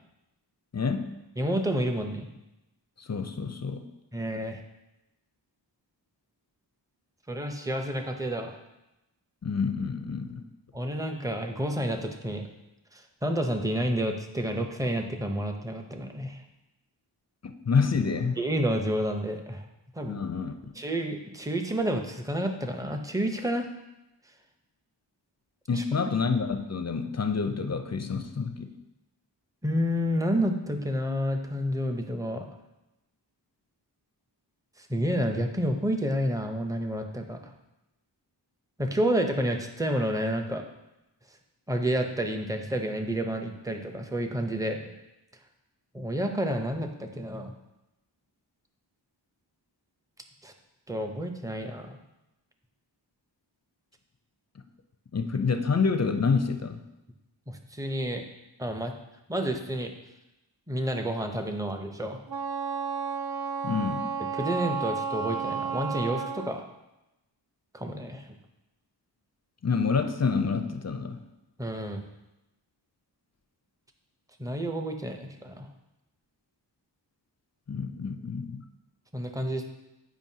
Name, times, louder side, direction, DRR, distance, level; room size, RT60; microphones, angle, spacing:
voice 1, 0.7-1.2 3.0-3.9 9.4-10.4 17.4-18.4 20.1-20.8 25.7-28.8 55.1-56.8 63.6-64.1 69.6-71.2 77.7-78.6, left 5 dB, 35° left, 7 dB, 0.5 m, -28 dB
voice 2, 1.4-2.3 4.1-4.6 7.3-8.6 10.7-12.5 12.9-16.4 18.4-19.6 19.9-20.2 20.8-23.7 25.7-25.8 29.6-32.5 34.8-37.5 38.8-40.6 41.7-44.9 45.9-47.5 50.4-50.5 50.9-52.0 57.5-58.2 58.6-58.9 59.3-59.9 60.7-62.2 64.2-66.7 67.7-68.4 71.6-72.0 74.4-75.7 79.1-79.7, equal, 10° right, 5 dB, 0.6 m, -30 dB
Wind instrument woodwind instrument, 62.3-66.6, right 6 dB, 55° right, 0.5 m, -32 dB
9.0 x 5.1 x 2.8 m, 0.95 s
wide cardioid pair, 60°, 45 cm